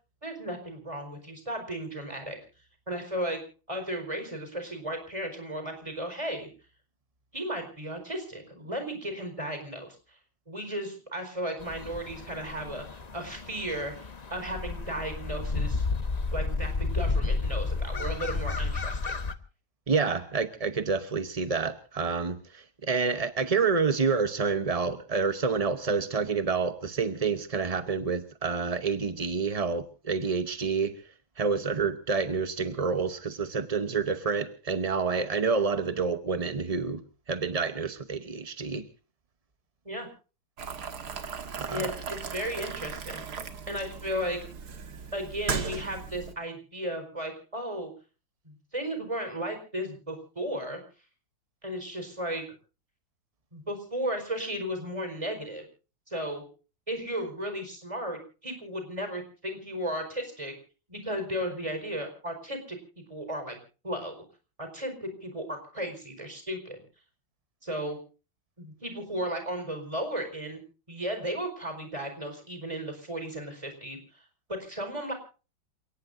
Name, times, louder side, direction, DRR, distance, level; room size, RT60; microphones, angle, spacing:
voice 1, 0.2-2.4 2.9-3.4 3.7-6.5 7.3-10.2 10.5-15.9 16.3-19.1 39.8-40.1 41.7-43.2 43.7-44.4 45.1-47.9 48.4-50.8 51.6-52.4 53.5-55.6 56.1-56.4 56.9-60.5 60.9-62.8 63.1-63.6 63.8-64.2 64.6-66.8 67.6-68.0 68.6-70.6 70.9-74.2 74.5-75.1, equal, 15° right, 6 dB, 4.8 m, -35 dB
sound 1, 11.6-19.3, left 3 dB, 30° left, 0.7 m, -31 dB
voice 2, 19.9-31.0 31.4-37.0 37.3-38.9 41.6-41.9, right 5 dB, 40° right, 10 dB, 0.5 m, -28 dB
Boiling, 40.6-46.3, right 5 dB, 55° right, 2.1 m, -37 dB
28.5 x 18.0 x 2.7 m, 0.35 s
omnidirectional pair, 2.2 m